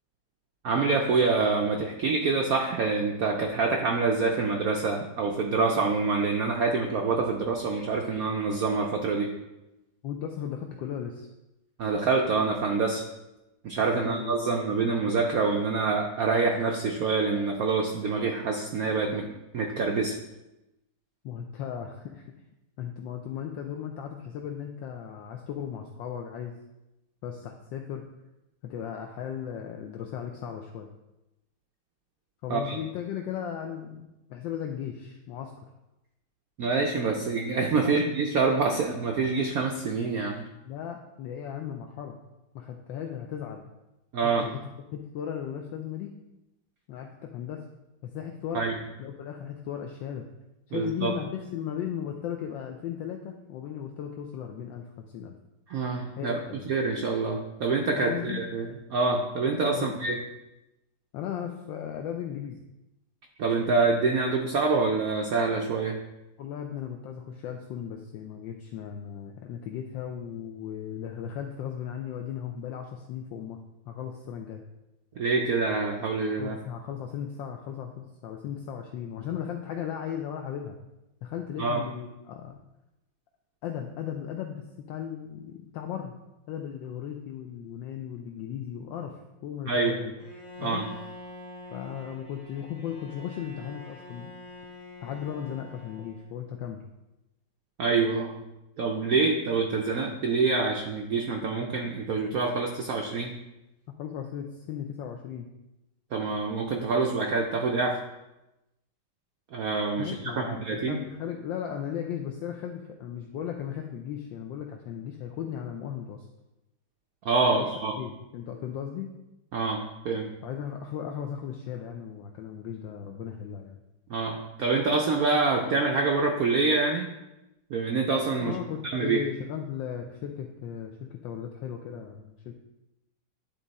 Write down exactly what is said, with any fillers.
عامل ايه يا اخويا؟ ما تحكي لي كده. صح، انت كانت حياتك عامله ازاي في المدرسه او في الدراسه عموما؟ لان انا حياتي متلخبطه في الدراسه ومش عارف ان انا انظمها الفتره دي. هو انت اصلا دخلت كلها لسه؟ انا دخلت انا في هندسه. مش عارف ان انا اه. انظم ما بين المذاكره وان انا اريح نفسي شويه، لان خلاص دماغي حاسس ان هي بقت مت- متكربسه. ما هو انت انت ما هو طول ما انت طول ما انت حاطط حساب ان انت عايز تخرج مع اصحابك، عايز بس تسافر، هتبقى الحياة الدراسية عليك صعبة شوية. هو اه، مش انت كده كده يعني، احسبها زي الجيش معسكر. ماشي بس ما فيش جيش اربع س... ما فيش جيش خمس سنين يعني. لا دي ايه يا عم، مرحلة ما خدتهاش هتزعل. حتة اه. حتة حتة ورقة اللي ملهاش لازمة دي. انا عارف انت في هندسة، بس هي حتة ورقة ايوه، في الأول وفي الآخر، حتة ورقة الشهادة. الشهادة دي اللي بالظبط. هتفصل ما بين مرتبك يبقى ألفين تلاتة وما بين مرتبك يوصل أربعين ألف خمسين ألف. اه، هي يا رب الفرق. خير ان شاء الله. طب انت اه كانت بالظبط. اه طب انت اصلا في بس ايه؟ انا انا في اداب انجليزي. طب انت الدنيا عندكم صعبة ولا سهلة شوية؟ والله يا ابني انا كنت عايز اخش ألسن بس ما جبتش نا- نا- نتيجتها، ودخلت غصب عني، وادينا اهو بقالي 10 سنين في امها. هخلص السنه الجايه. ليه كده؟ لا حول الله. خلاص هخلص على سن تسعة، هخلص على على سن تسعة وعشرين، وعشان انا دخلت حاجه لا عايزها ولا حاببها. دخلت اه، لقيتني آه، ادب ادب ادب بس بتاع ال... بتاع بره. ادب الاغريقي واليوناني والانجليزي وقرف فوق ما ايوه. تتخيل. اه. فما كنتش بخ- كنتش بخش الامتحانات اصلا، لحد بقى ما اتزنقت عشان الجيش فقلت اكمل. ايوه. طب ليه؟ طب انت اتزنقت ليه عشان الجيش؟ ما انت ممكن، انت مش بتقول خلاص تسعة وعشرين؟ هخلص على سن سن تسعة وعشرين. طب ما ممكن تخلص وبعد كده تاخد اعفاء. آه، مش ماشي، هتعرف من ما خارج ثلاثين؟ خارج لا لا انا ليا جيش، بس انا خارج انا مش بقول لك انا خايف من الجيش، انا بقول لك عشان الجيش هياخدني على مؤهل متوسط. اه. هيبقى لسه اه. سنتين. فهمت فهمت قصدي. اه، فهمت. عايز اخلص اخلص اخد الشهاده يعني، وبعد كده الجيش ده ربنا يحلها يعني. اه، طب انت اصلا بقى بتعمل حاجة بره الكلية يعني، بما ان انت اصلا مش اه كنت مهتم بيها؟ شغال في شركه شركه توريدات حلوه كده، شركه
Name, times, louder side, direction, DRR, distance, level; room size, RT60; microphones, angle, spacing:
voice 1, 0.6-9.3 11.8-13.0 13.6-19.2 19.5-20.1 32.5-32.8 36.6-40.4 44.1-44.4 48.5-48.8 50.7-51.1 55.7-56.3 56.7-60.2 63.4-66.0 75.2-76.6 81.6-81.8 89.7-90.0 90.6-90.8 97.8-98.4 98.8-103.3 106.1-108.0 109.5-111.0 117.2-117.9 119.5-120.3 124.1-127.1 127.7-128.5 128.8-129.2, right 4 dB, 80° right, 1 dB, 0.8 m, -26 dB
voice 2, 10.0-11.3 13.9-14.5 21.2-22.3 22.8-26.6 27.2-28.1 28.6-30.9 32.4-35.5 37.8-38.1 40.6-42.2 42.5-43.7 44.2-44.6 44.9-46.1 46.9-47.6 48.0-48.6 49.0-50.3 50.7-55.4 56.2-56.6 58.0-58.4 59.7-60.0 61.1-62.6 66.4-74.6 76.4-80.8 81.2-82.6 83.6-86.1 86.5-90.2 90.6-90.8 91.7-94.3 95.0-96.8 104.0-105.5 110.0-116.3 117.5-117.7 118.0-119.1 120.4-123.8 128.4-132.5, left 9 dB, 75° left, 3 dB, 1.2 m, -36 dB
Bowed string instrument, 90.2-96.5, left 2 dB, 10° left, 2.2 m, -45 dB
9.8 x 3.8 x 4.0 m, 0.94 s
omnidirectional pair, 2.2 m